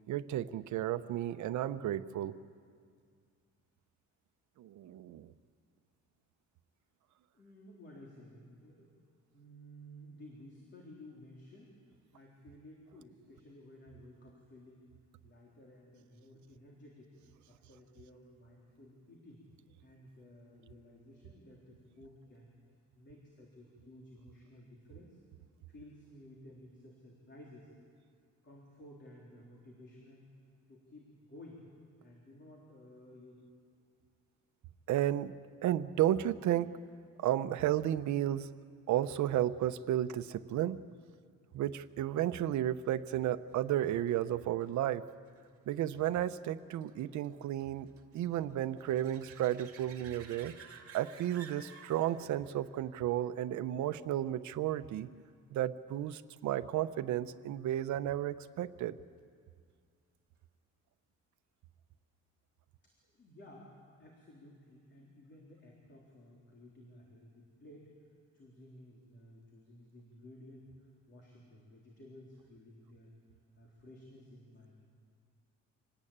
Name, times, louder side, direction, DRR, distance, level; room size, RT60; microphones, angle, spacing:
voice 1, 0.1-2.3 4.6-5.3 34.9-35.3 35.6-36.8 37.2-38.5 38.9-40.8 41.5-45.0 45.7-47.9 48.1-50.6 50.9-55.1 55.5-59.0, right 12 dB, 75° right, 12 dB, 0.8 m, -33 dB
voice 2, 7.3-8.9 9.3-11.7 12.1-14.9 15.2-19.4 19.8-22.6 22.9-25.2 25.7-27.7 28.4-30.3 30.7-31.6 32.0-33.4 63.0-68.1 68.3-73.1 73.6-74.7, left 1 dB, 40° left, -2 dB, 3.8 m, -55 dB
sound 1, 43.2-54.5 60.1-60.2, right 6 dB, 50° right, 2.2 m, -57 dB
26.0 x 19.0 x 8.8 m, 2.2 s
cardioid pair, 145°, 29 cm